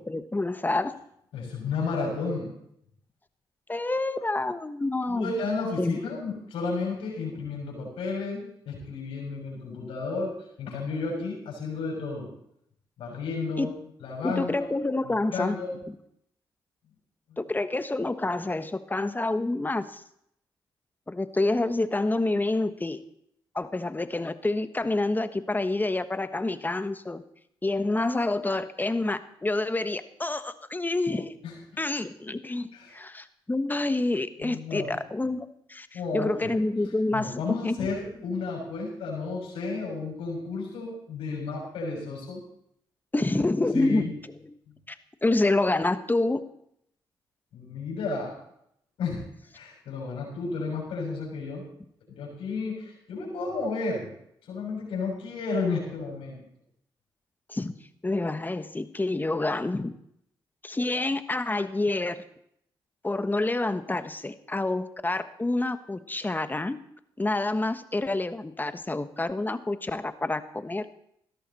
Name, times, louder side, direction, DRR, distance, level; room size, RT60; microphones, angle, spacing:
voice 1, 0.1-0.9 3.7-5.3 5.8-6.0 13.6-13.7 14.2-15.6 17.4-20.0 21.1-23.0 23.5-27.2 27.6-31.3 31.8-37.9 43.1-44.1 44.9-45.0 45.2-46.4 57.5-57.7 58.0-59.9 60.6-62.2 63.0-66.8 67.2-70.8, left 2 dB, 20° left, 10 dB, 1.3 m, -28 dB
voice 2, 1.3-2.5 5.1-12.3 13.0-13.7 14.0-14.7 15.3-15.8 17.3-17.4 31.4-31.5 32.7-32.9 34.4-35.0 35.9-36.5 37.1-42.4 43.7-44.1 44.7-44.8 47.5-48.4 49.0-49.3 49.5-51.7 52.1-54.1 54.5-56.4, left 4 dB, 85° left, -2 dB, 6.9 m, -32 dB
16.5 x 13.5 x 4.3 m, 0.73 s
supercardioid pair, 55°, 9 cm